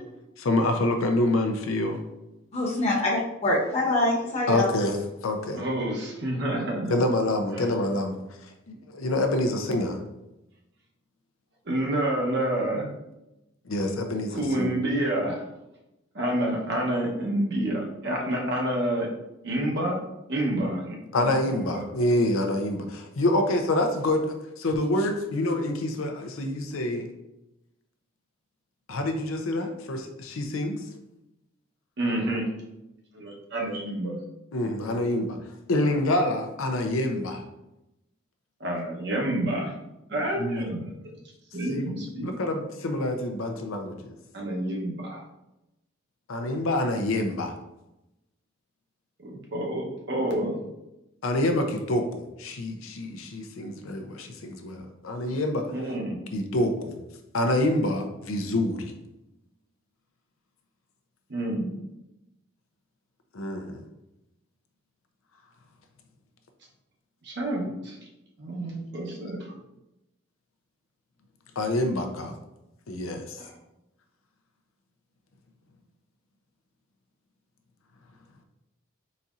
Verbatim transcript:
So I have to look at new man for you. Oh snap, I got work. Bye bye. Sorry about this. Okay, okay. Oh snap. Get them alarm, get them alarm. You know Ebony's a singer? No, no. Yes, Ebony's a singer. Kumbia. Anna, Anna Imbia. Anna, Anna Imba? Imba. Anna Imba. Yeah, Anna Imba. You, okay, so that's good. So the word, you know, in Kiswa, so you say, how did you just say that? First, she sings? Mm-hmm. Anna Imba. Mm, Anna Imba. In Lingala, Anna Yemba. Anna Yemba. Look at the similarity in Bantu languages. Anna Yemba. Anna Imba, Anna Yemba. Oh, oh. Anna Yemba Kitoko. She, she, she sings very well. She sings well. Anna Yemba mm. Kitoko. Anna Imba Vizuri. Mm. Mm. Shout. What's that? Alembaka. Yes.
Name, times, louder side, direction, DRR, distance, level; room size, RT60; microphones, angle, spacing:
voice 1, 0.4-2.0 4.5-5.6 6.9-8.2 8.7-10.0 13.7-14.7 21.1-27.1 28.9-30.8 34.5-35.4 35.7-37.4 40.4-40.6 41.7-44.1 46.3-47.5 51.2-55.7 56.3-57.0 57.3-58.9 63.3-63.8 71.6-72.4 72.9-73.4, left 1 dB, 80° left, 5 dB, 0.6 m, -27 dB
voice 2, 2.5-4.7, left 2 dB, 30° left, -5 dB, 1.0 m, -25 dB
voice 3, 5.6-6.9 7.5-7.6 11.7-12.9 14.3-15.4 16.1-19.1 19.4-20.0 20.3-21.8 32.0-32.5 33.1-34.2 38.6-39.7 40.1-41.1 41.5-42.3 44.3-45.2 49.2-50.6 55.7-56.2 61.3-61.7 67.2-68.0 68.4-69.5 73.4-73.5, right 1 dB, 55° right, -1 dB, 0.9 m, -28 dB
4.1 x 4.0 x 2.4 m, 0.92 s
head